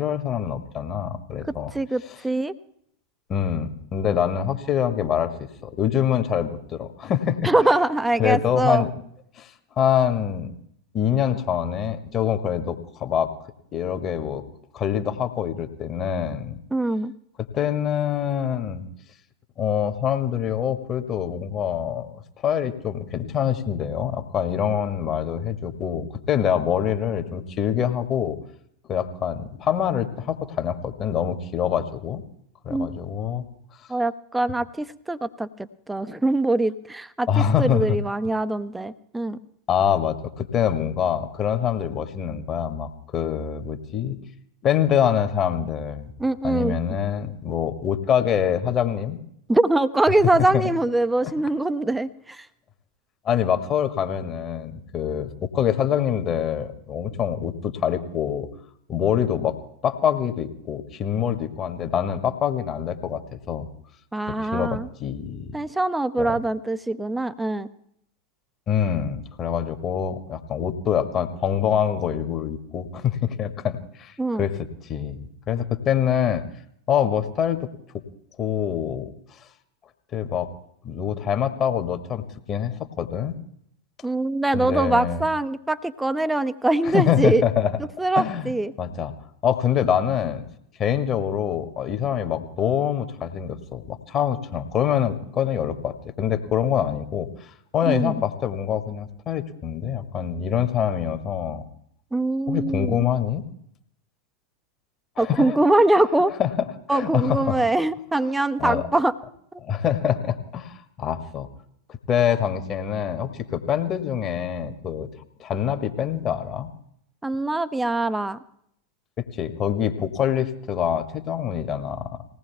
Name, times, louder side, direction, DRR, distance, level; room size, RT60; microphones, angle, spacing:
voice 1, 0.0-1.7 2.1-2.2 3.3-5.3 5.6-7.5 8.2-8.9 9.4-10.5 10.9-13.3 13.7-14.4 14.7-16.6 17.4-18.8 19.6-28.4 28.9-32.2 32.6-33.5 37.3-38.0 39.7-44.2 44.6-46.1 46.4-49.2 50.5-50.6 51.2-51.3 53.2-58.5 58.9-59.6 59.8-63.6 64.3-65.6 66.2-66.3 68.7-75.2 75.5-76.4 76.9-77.7 77.9-78.0 78.4-79.1 80.1-80.5 80.8-83.4 84.5-85.2 86.8-87.7 88.1-88.5 88.8-89.1 89.4-90.4 90.8-101.6 102.5-103.4 105.2-105.6 106.4-107.6 108.6-108.8 109.6-111.5 112.1-115.1 115.4-116.7 119.2-122.1, left 9 dB, 30° left, 8 dB, 1.7 m, -25 dB
voice 2, 1.7-2.5 7.4-8.9 16.7-17.1 32.7-33.0 33.9-35.5 35.9-37.3 37.6-39.4 46.2-46.8 49.5-52.5 64.1-64.9 65.5-67.7 74.2-74.4 84.0-87.4 88.0-88.7 97.9-98.1 102.1-103.0 105.2-106.3 106.9-109.1 117.2-118.4, right 2 dB, 5° right, 14 dB, 0.8 m, -23 dB
20.5 x 17.5 x 3.5 m, 0.69 s
figure-of-eight pair, 90°, 0 cm